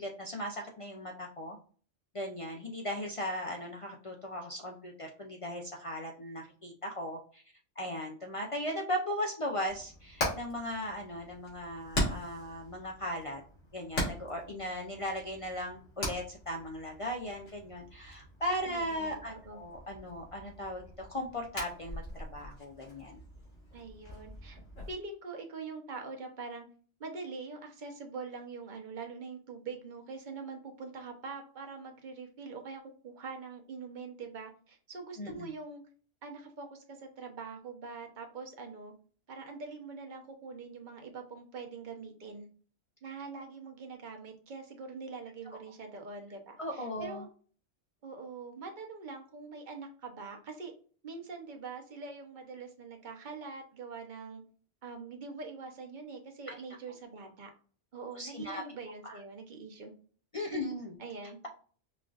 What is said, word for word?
na sumasakit na yung mata ko, ganyan. Hindi dahil sa ano, nakatutok ako sa computer kundi dahil sa kalat na nakikita ko. Ayan, tumatayo nagbabawas-bawas ng mga ano, ng mga, ah, mga kalat, ganyan. Nag-o-or ina nilalagay na lang ulit sa tamang lagayan, ganyan. Para Mm, ano ano, anong tawag dito, komportableng magtrabaho, ganyan. ayun. Feeling ko ikaw yung tao na parang madali yung accessible lang yung ano, lalo na yung tubig 'no, kaysa naman pupunta ka pa para magre-refill o kaya kukuha ng inumin, 'di ba? So, gusto mo Mm. yung, ah, naka-focus ka sa trabaho ba tapos ano, parang ang dali mo na lang kukunin yung mga iba pang puwedeng gamitin na lagi mong ginagamit kaya siguro nilalagay mo rin siya doon, 'di ba? Oo. Pero oo, matanong lang kung may anak ka ba? Kasi minsan 'di ba sila yung madalas na nagkakalat gawa ng, um, hindi mo maiwasan yun, eh, kasi Ay major naku, sa bata. Oo, naging ano sinabi ba mo yun pa. sa'yo, naging issue? Mm. Ayan.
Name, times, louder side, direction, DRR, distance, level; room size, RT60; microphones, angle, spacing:
voice 1, 0.0-1.6 2.1-7.4 7.8-13.4 13.7-23.2 35.2-35.5 45.5-45.6 46.6-47.3 56.5-56.6 58.1-58.6 59.0-59.2 60.3-60.9, equal, 60° left, 1 dB, 0.3 m, -37 dB
Hammer, 9.7-24.9, left 1 dB, 80° left, 2.1 m, -41 dB
voice 2, 18.7-19.6 23.7-24.6 24.9-26.7 27.0-35.8 36.2-38.9 39.3-42.5 43.0-47.3 48.0-50.7 51.0-54.4 54.8-57.5 57.9-59.9 60.5-60.6 61.0-61.4, right 4 dB, 45° right, 3 dB, 0.8 m, -44 dB
5.1 x 2.4 x 2.3 m, 0.42 s
omnidirectional pair, 1.2 m